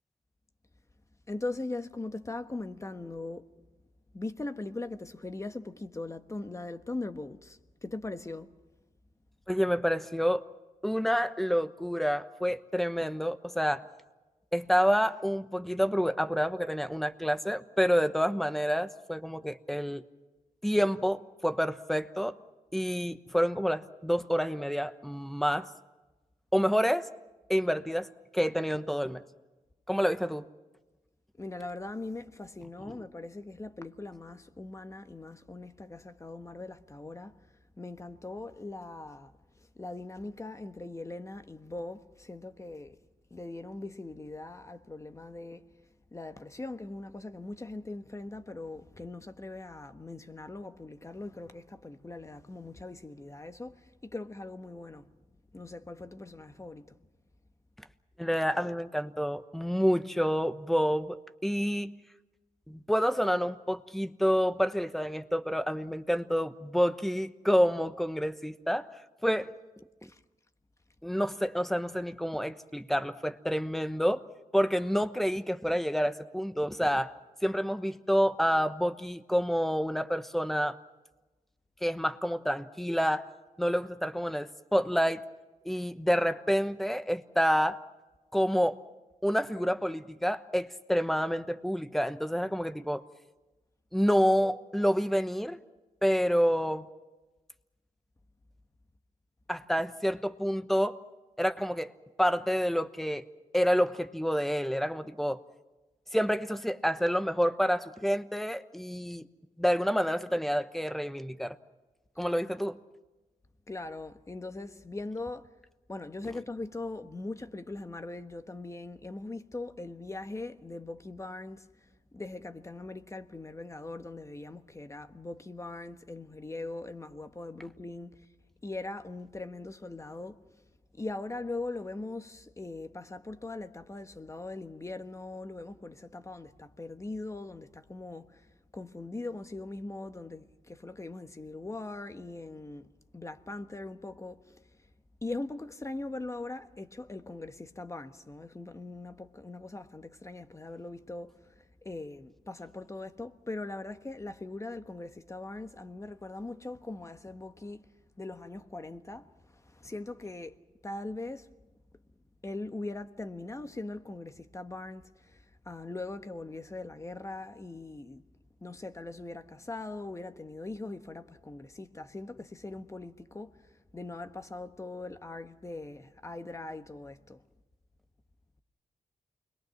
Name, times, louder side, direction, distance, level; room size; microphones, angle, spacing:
voice 1, 1.3-3.5 4.1-8.5 31.4-37.3 37.8-43.0 43.3-45.6 46.1-55.1 55.5-57.0 70.0-70.2 113.7-115.5 115.9-128.2 128.6-130.4 130.9-144.6 145.2-157.9 158.2-160.6 160.8-161.5 162.4-168.2 168.6-177.4, left 2 dB, 20° left, 1.3 m, -41 dB
voice 2, 9.5-10.4 10.8-13.8 14.5-20.0 20.6-22.4 22.7-25.7 26.5-27.1 27.5-29.2 29.9-30.4 58.2-61.2 61.4-61.9 62.7-68.9 69.2-69.5 71.0-74.2 74.5-77.1 77.4-80.8 81.8-83.2 83.6-85.2 85.6-87.8 88.3-88.8 89.2-93.0 93.9-95.6 96.0-96.9 99.5-101.0 101.4-101.9 102.2-103.2 103.5-105.4 106.1-109.3 109.6-111.5 112.2-112.8, equal, ahead, 1.1 m, -28 dB
29.0 x 22.0 x 5.9 m
wide cardioid pair, 125°, 14 cm